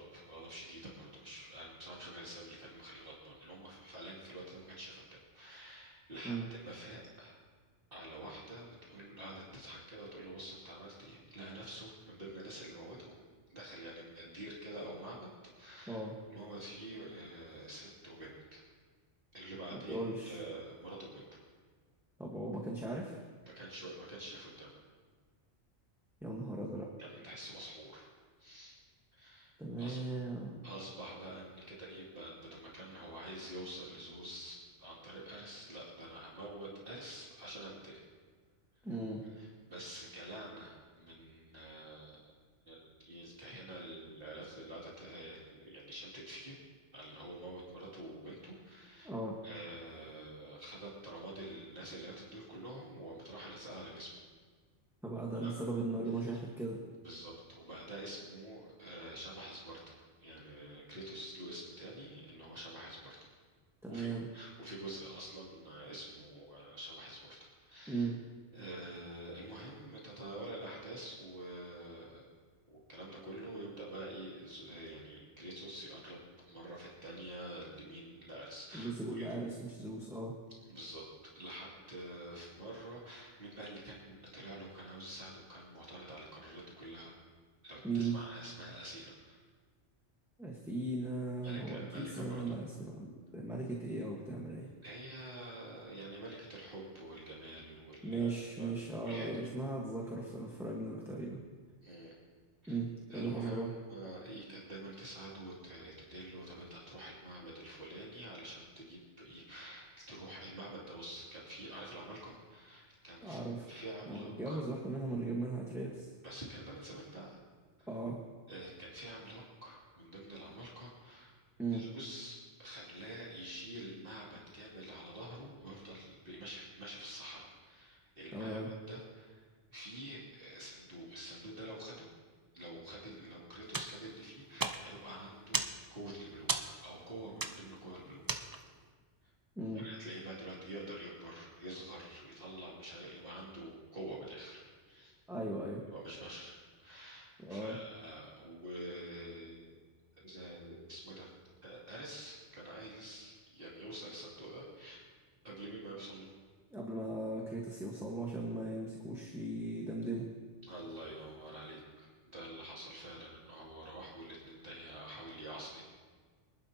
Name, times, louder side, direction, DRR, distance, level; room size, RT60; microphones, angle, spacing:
voice 1, 0.0-7.4 7.9-13.2 13.5-15.3 15.6-18.6 19.3-21.4 23.4-24.8 27.0-28.1 28.4-28.8 29.2-29.5 29.8-30.0 30.6-38.0 39.2-42.3 42.6-46.5 46.9-49.1 49.4-54.1 55.4-55.7 56.2-56.4 57.0-63.2 63.9-67.2 67.6-68.1 68.5-72.3 72.7-76.2 76.5-79.4 80.7-81.1 81.3-87.2 87.6-89.4 91.4-92.4 94.8-98.3 98.6-98.7 99.0-99.5 101.8-102.1 102.6-102.8 103.1-113.4 113.7-114.6 116.2-117.4 117.8-117.9 118.5-121.3 121.7-128.6 128.9-132.1 132.5-135.6 135.9-138.5 139.2-139.3 139.7-145.1 145.9-146.6 146.8-149.8 150.2-151.3 151.6-155.0 155.4-156.3 160.6-165.8, right 1 dB, 50° right, -6 dB, 2.8 m, -48 dB
voice 2, 19.7-20.4 22.2-23.2 26.2-26.9 29.6-30.5 38.8-39.2 49.0-49.4 55.0-56.8 63.8-64.3 67.9-68.2 78.7-80.3 87.8-88.2 90.4-94.7 98.0-101.4 102.7-103.7 113.2-113.7 114.1-116.1 117.9-118.2 121.6-121.8 128.3-128.7 139.6-139.8 145.3-145.8 147.4-147.8 156.7-160.3, right 2 dB, ahead, -2 dB, 1.3 m, -38 dB
sound 1, 133.7-138.9, right 3 dB, 25° right, 0.5 m, -39 dB
24.5 x 11.5 x 2.9 m, 1.5 s
omnidirectional pair, 1.2 m